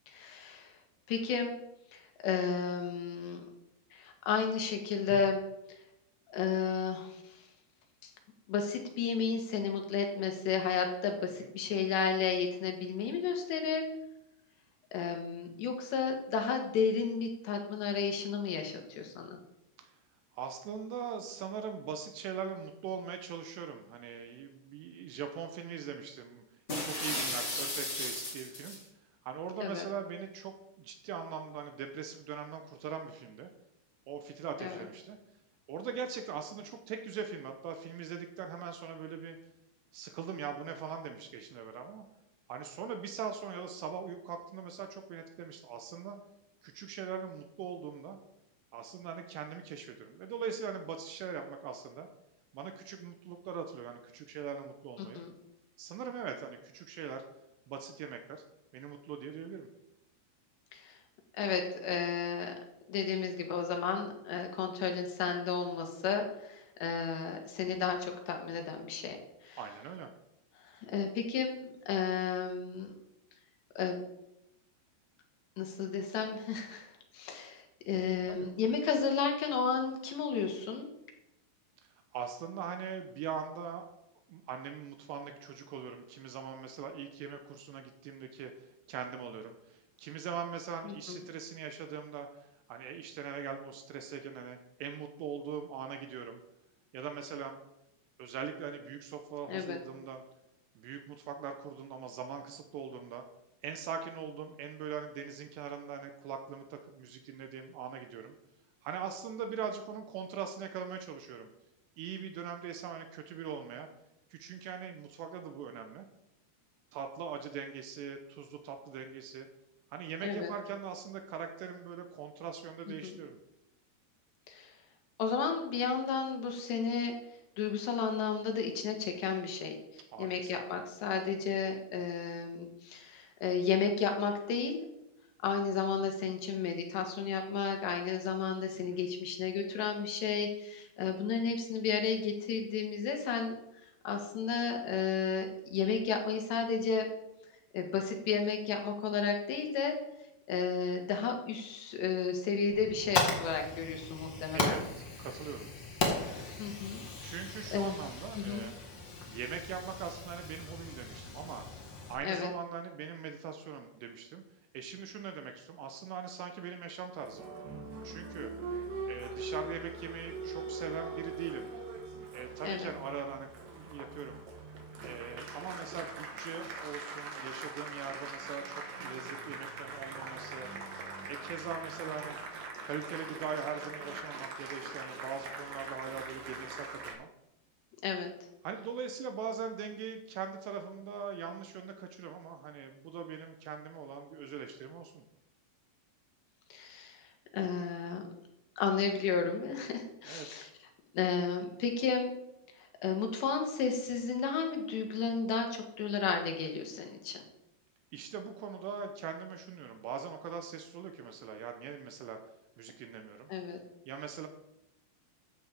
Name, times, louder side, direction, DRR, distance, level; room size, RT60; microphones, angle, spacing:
voice 1, 0.1-0.8 1.1-1.6 1.9-3.4 3.9-5.4 5.7-5.8 6.3-7.5 8.0-8.1 8.5-13.9 14.9-19.4 29.6-29.9 34.6-34.8 55.0-55.3 60.7-61.0 61.4-62.5 62.9-69.2 69.4-69.6 70.6-72.9 73.8-74.0 75.6-80.9 90.9-91.2 99.5-99.8 120.2-120.5 123.0-123.2 124.5-124.7 125.2-127.2 127.6-134.9 135.4-143.6 144.1-147.1 147.7-150.0 150.5-154.8 156.6-157.3 157.7-158.0 158.4-158.6 162.2-162.5 172.6-172.9 188.0-188.3 196.7-198.2 198.8-200.7 201.1-202.3 202.8-207.4 213.5-213.8, left 6 dB, 85° left, 4 dB, 3.6 m, -33 dB
voice 2, 20.3-26.4 26.8-28.8 29.2-33.5 34.1-35.2 35.7-39.4 39.9-42.1 42.5-46.2 46.6-48.2 48.7-52.1 52.5-55.2 55.8-57.2 57.7-58.4 58.7-59.7 69.6-70.1 78.3-78.5 81.8-83.9 84.3-96.4 96.9-97.6 98.2-100.2 100.8-103.2 103.6-108.4 108.8-111.5 112.0-113.9 114.3-116.1 116.9-119.5 119.9-123.4 130.1-130.8 138.7-139.1 154.5-154.8 155.2-155.7 157.2-158.7 159.3-161.6 162.1-164.4 164.7-167.5 168.0-168.5 169.1-171.7 172.3-174.4 175.0-180.7 181.3-182.4 182.8-187.3 188.6-195.3 200.2-200.6 208.1-212.4 212.8-213.5 214.1-214.5, right 7 dB, 85° right, 6 dB, 3.0 m, -41 dB
sound 1, 26.7-28.8, left 1 dB, 20° left, 2.2 m, -35 dB
Fire, 152.7-162.1, left 3 dB, 55° left, 1.2 m, -37 dB
Applause, 167.2-187.1, right 4 dB, 60° right, 2.8 m, -42 dB
13.5 x 8.5 x 3.6 m, 0.85 s
omnidirectional pair, 4.9 m